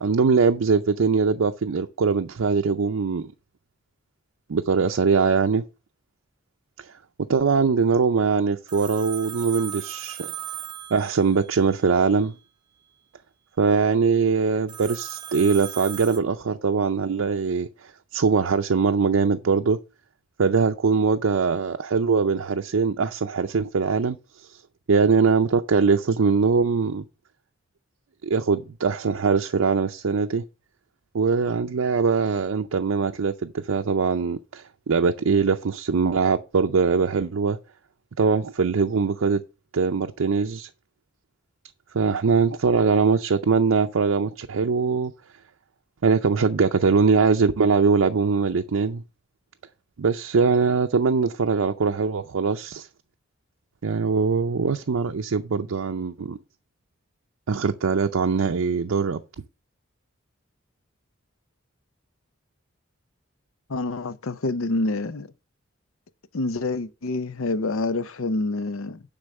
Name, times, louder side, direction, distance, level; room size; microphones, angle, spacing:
voice 1, 0.0-3.3 4.5-5.6 6.8-6.9 7.3-10.3 10.9-12.4 13.6-19.8 20.4-24.6 24.9-27.0 28.2-30.4 31.1-37.6 38.2-39.4 39.7-40.7 41.9-45.1 46.0-49.0 50.0-52.9 53.8-56.4 57.5-59.2, right 5 dB, 80° right, 0.5 m, -22 dB
Telephone, 8.7-11.8 14.7-16.2, right 11 dB, 20° right, 0.8 m, -37 dB
voice 2, 63.7-65.3 66.3-69.0, left 2 dB, 85° left, 0.6 m, -27 dB
9.7 x 3.9 x 6.6 m
head